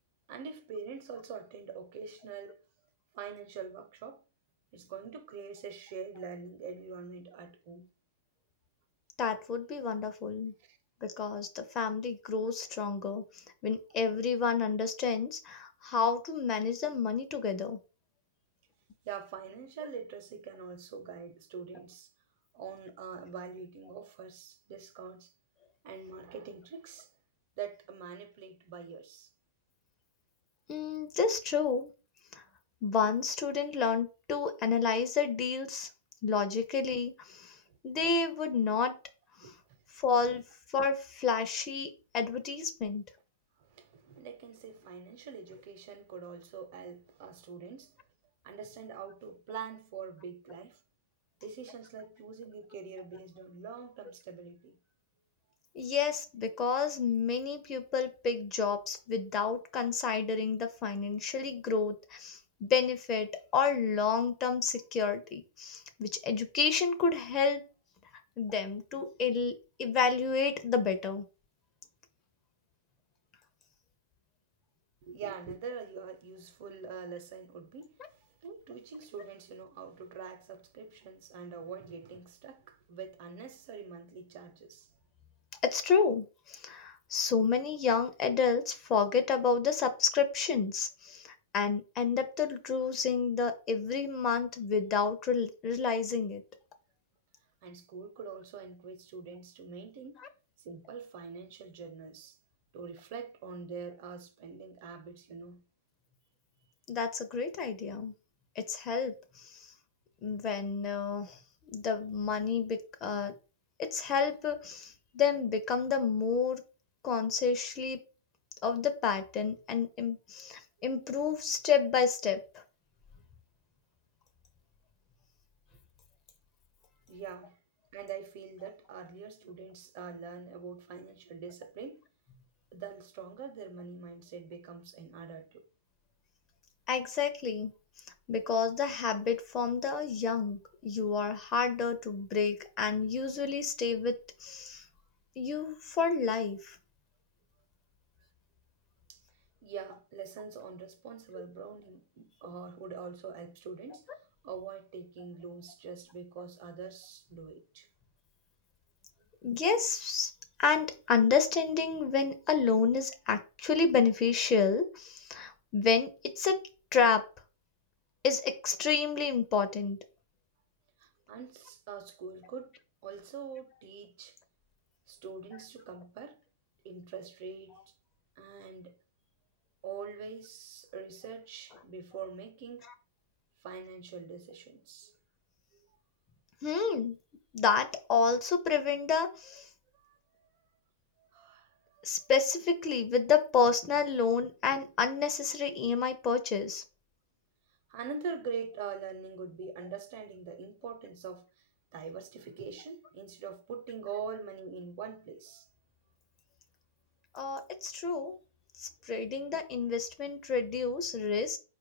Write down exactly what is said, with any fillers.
And if parents also attend occasional financial workshop, it's going to create a shared learning environment at home. That would be wonderful because the family grows stronger when everyone understands how to manage the money together. Yeah, financial literacy can also guide students on uh, evaluating offers, discounts, and marketing tricks that manipulate buyers. Mm, that's true. One student learned to analyze the deals logically. They would not fall for flashy advertisement. And I can say financial education could also help our students understand how to plan for big life decisions like choosing a career based on long term stability. Yes, because many people pick jobs without considering the financially growth, benefit, or long term security, which education could help them to el- evaluate the better. Yeah, another uh, useful uh, lesson would be to teaching students, you know, how to track subscriptions and avoid getting stuck with unnecessary monthly charges. It's true. So many young adults forget about the subscriptions and end up to losing the every month without real- realizing it. And school could also encourage students to maintain simple financial journals to reflect on their uh, spending habits, you know. That's a great idea. It's help when uh, the money bec- uh, it's help them become the more consciously of the pattern and Im- improve step by step. Yeah, and I feel that earlier students uh, learn about financial discipline, the stronger their money mindset becomes in adulthood. Exactly, because the habit from the young you are harder to break and usually stay with you for life. Yeah, lessons on responsible browsing uh, would also help students avoid taking loans just because others do it. Yes, and understanding when a loan is actually beneficial, when it's a trap, is extremely important. And s- uh, school could also teach students to compare interest rates and always research before making financial decisions. Hmm, that also prevent the specifically with the personal loan and unnecessary E M I purchase. Another great uh, learning would be understanding the importance of diversification instead of putting all money in one place. Uh, it's true. Spreading the investment reduce risk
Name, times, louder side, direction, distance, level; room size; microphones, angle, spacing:
voice 1, 0.3-2.6 3.1-4.2 4.7-7.9 10.7-10.8 19.0-22.1 22.5-25.3 25.8-27.1 27.6-29.3 39.4-39.5 43.6-47.9 48.4-50.8 51.4-54.8 75.1-77.9 78.4-84.9 97.6-100.2 100.6-102.4 102.7-105.6 127.1-127.6 127.9-132.0 132.7-135.6 149.1-149.2 149.6-154.0 154.4-157.9 171.0-174.4 175.1-176.4 176.8-177.8 178.4-178.9 179.8-182.9 183.6-185.1 190.0-190.2 191.3-191.7 191.9-192.3 197.9-201.5 201.9-205.6, right 6 dB, 50° right, 1.0 m, -44 dB
voice 2, 9.2-10.5 11.0-17.8 30.7-31.9 32.8-35.9 36.2-37.5 37.8-39.0 39.4-39.5 40.0-40.4 40.7-43.0 55.7-67.6 68.4-71.2 85.6-96.4 106.9-108.1 108.6-109.6 110.2-111.4 111.7-113.3 113.8-116.6 117.0-118.0 118.6-122.4 136.9-137.7 138.3-144.8 145.4-146.8 159.4-160.3 160.6-166.6 166.9-167.3 168.2-170.0 186.6-187.2 187.5-189.7 192.0-196.8 207.3-208.4 208.8-211.6, left 5 dB, 30° left, 0.7 m, -30 dB
4.4 x 2.5 x 4.7 m
hypercardioid pair, 135°, 0 cm